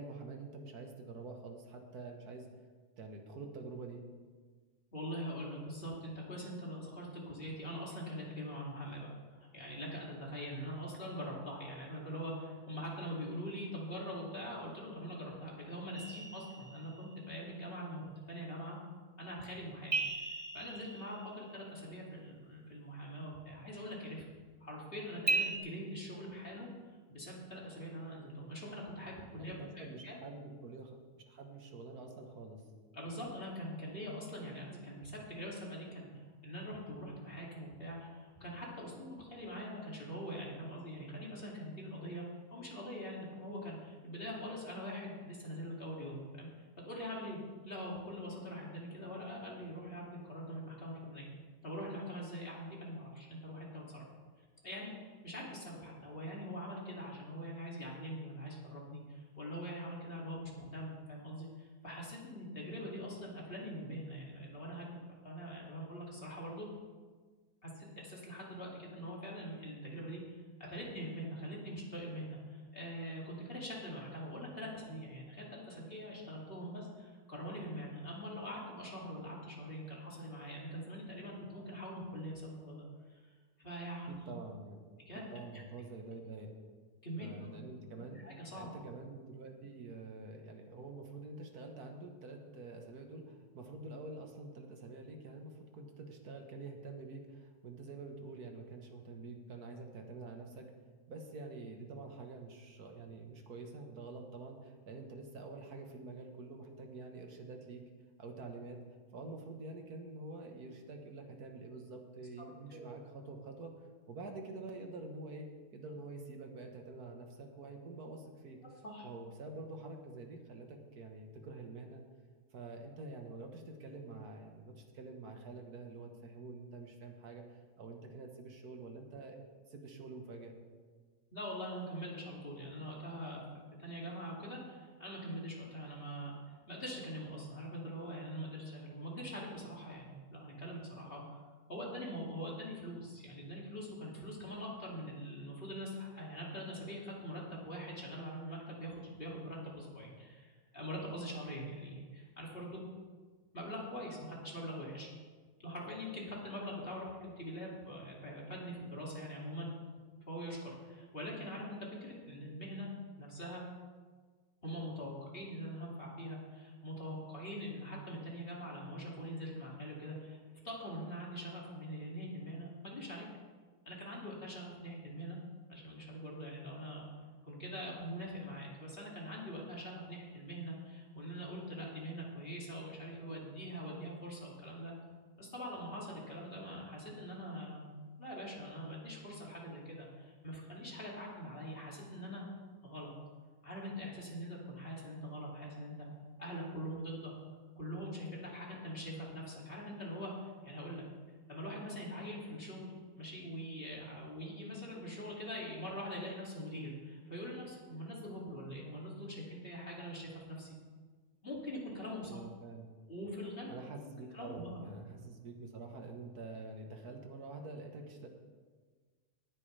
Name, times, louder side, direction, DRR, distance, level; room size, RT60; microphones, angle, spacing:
voice 1, 0.0-2.5 3.0-4.0 29.4-32.6 84.1-84.8 85.3-86.5 87.2-88.2 88.5-100.7 101.1-107.8 108.2-108.8 109.1-113.7 114.1-115.5 115.7-118.6 119.0-122.0 122.5-129.4 129.7-130.5 212.3-212.9 213.7-218.3, right 3 dB, 80° right, 3 dB, 1.9 m, -47 dB
voice 2, 4.9-18.8 19.2-24.2 24.6-26.7 27.1-30.2 32.9-46.5 46.8-47.4 47.6-51.3 51.6-54.0 54.6-66.7 67.6-82.8 83.3-83.4 83.6-84.2 85.1-85.2 85.5-85.6 87.0-87.3 88.0-88.7 112.7-112.9 118.8-119.1 131.3-141.4 141.7-152.8 153.5-155.1 155.6-159.7 160.3-162.9 163.2-163.6 164.6-170.4 170.6-173.3 173.9-175.4 175.7-177.1 177.4-184.9 185.4-187.8 188.2-192.4 192.8-193.1 193.6-196.1 196.4-197.3 197.8-201.0 201.5-210.8 211.4-212.4 213.1-213.7 214.3-214.8, equal, 35° left, -4 dB, 2.9 m, -43 dB
sound 1, 15.9-17.3 19.9-21.9 25.3-25.6, right 3 dB, 25° right, 0.6 m, -36 dB
19.0 x 9.4 x 3.4 m, 1.5 s
omnidirectional pair, 1.6 m